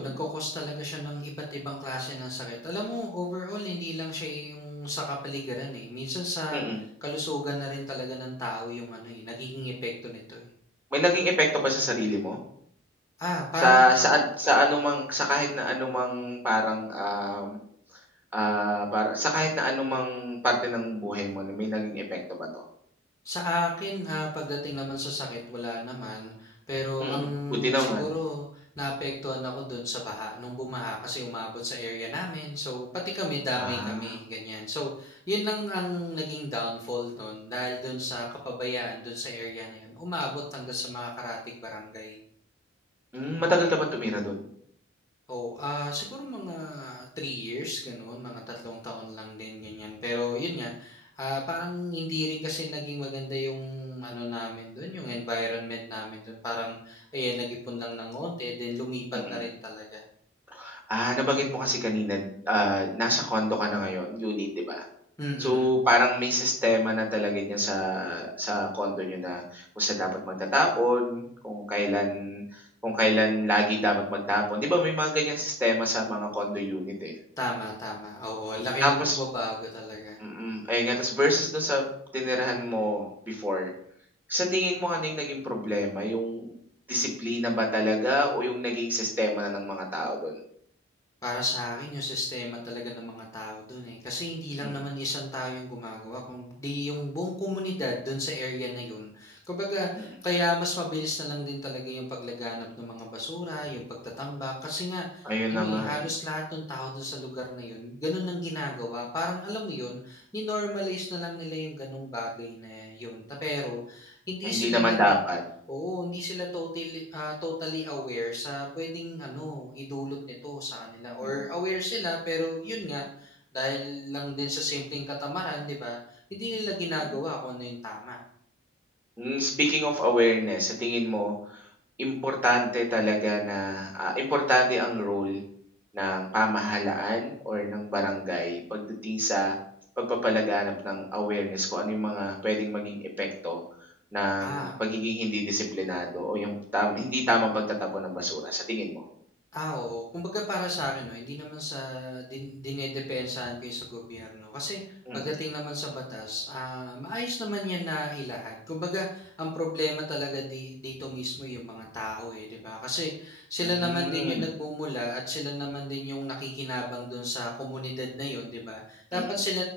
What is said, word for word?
Nagko-cause talaga siya ng iba't ibang klase ng sakit. Alam mo, overall hindi lang siya yung sa kapaligiran, eh, minsan sa Mm. kalusugan na rin talaga ng tao yung ano, eh, nagiging epekto nito, eh. May naging epekto ba sa sarili mo? Ah, parang Sa saan sa anumang sa kahit na anumang parang, um, ah, para sa kahit na anumang parte ng buhay mo na may naging epekto ba 'to? Sa akin, ah, pagdating naman sa sakit wala naman, pero ang Mm, buti naman. siguro naapektuhan ako dun sa baha, nung bumaha kasi umabot sa area namin. So, pati kami damay Ah, kami, ganyan. So, yun lang ang naging downfall nun dahil dun sa kapabayaan dun sa area na yun, umabot hanggang sa mga karatig barangay. hmm, matagal ka ba tumira dun? Oh, ah, siguro mga three years gano'n, mga tatlong taon lang din ganyan. Pero yun nga, ah, parang hindi rin kasi naging maganda yung ano namin dun, yung environment namin dun. Parang ayan, nag-ipon lang ng onte then lumipat na Mm. rin talaga. Ah, nabanggit mo kasi kanina, ah, nasa condo ka na ngayon, unit, 'di ba? Mm. So, parang may sistema na talaga niya sa sa condo niyo na kung saan dapat magtatapon, kung kailan kung kailan lagi dapat magtapon. 'Di ba may mga ganyang sistema sa mga condo unit, eh. Tama, tama. Oo, laki ng Tapos pagbabago talaga. mm, ayun nga, tas versus dun sa tinirahan mo before, sa tingin mo ano yung naging problema, yung disiplina ba talaga o yung naging sistema na ng mga tao dun? Para sa akin yung sistema talaga ng mga tao dun, eh. Kasi hindi lang Mm, naman isang tao yung gumagawa kundi yung buong komunidad dun sa area na yun. Kumbaga, mm. kaya mas mabilis na lang din talaga yung paglaganap ng mga basura, yung pagtatambak. Kasi nga, Ayun na ano, nga, eh, eh. halos lahat ng tao dun sa lugar na yun, ganun ang ginagawa. Parang alam mo yun, ni-normalize na lang nila yung ganung bagay na yun. Ta pero hindi Hindi sila naman nag dapat. Oo, hindi sila totally, ah, totally aware sa puwedeng ano, idulot nito sa kanila or Mm, aware sila pero yun nga, dahil lang din sa simpleng katamaran, 'di ba, hindi nila mm. ginagawa kung ano yung tama. Hmm, speaking of awareness, sa tingin mo, importante talaga na, ah, importante ang role ng pamahalaan or ng barangay pagdating sa pagpapalaganap ng awareness kung ano yung mga puwedeng maging epekto ng Ah. pagiging hindi disiplinado o yung tam hindi tamang pagtatapon ng basura, sa tingin mo? Ah, oo. Kumbaga para sa'kin 'no, hindi naman sa din dinedepensahan ko 'yung sa gobyerno. Kasi Mm, pagdating naman sa batas, ah, maayos naman 'yan na ilahad. Kumbaga ang problema talaga di dito mismo 'yung mga tao, eh, 'di ba? Kasi sila naman din 'yung hmm, nagmumula at sila naman din 'yung nakikinabang dun sa komunidad na 'yun, 'di ba? Dapat mm. sila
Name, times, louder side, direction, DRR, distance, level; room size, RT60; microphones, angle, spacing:
voice 1, 0.0-10.5 13.2-14.1 23.2-42.2 45.3-60.0 65.2-65.7 77.4-80.2 91.2-115.1 115.7-120.2 120.4-128.2 144.4-144.8 149.5-169.6, left 1 dB, 15° left, 0 dB, 1.0 m, -33 dB
voice 2, 10.9-12.4 13.5-17.6 18.3-22.6 27.0-28.1 33.6-34.1 43.1-44.5 59.1-59.4 60.5-64.9 65.4-77.1 78.8-79.2 80.2-81.8 82.1-83.7 84.3-86.5 86.9-90.4 94.6-94.8 105.2-105.9 114.4-115.4 121.2-121.3 129.2-131.6 132.0-135.4 135.9-139.5 140.0-143.6 144.1-149.0 155.1-155.3 163.8-164.4 169.1-169.2, equal, 10° right, 1 dB, 1.3 m, -27 dB
6.5 x 5.5 x 4.7 m, 0.65 s
head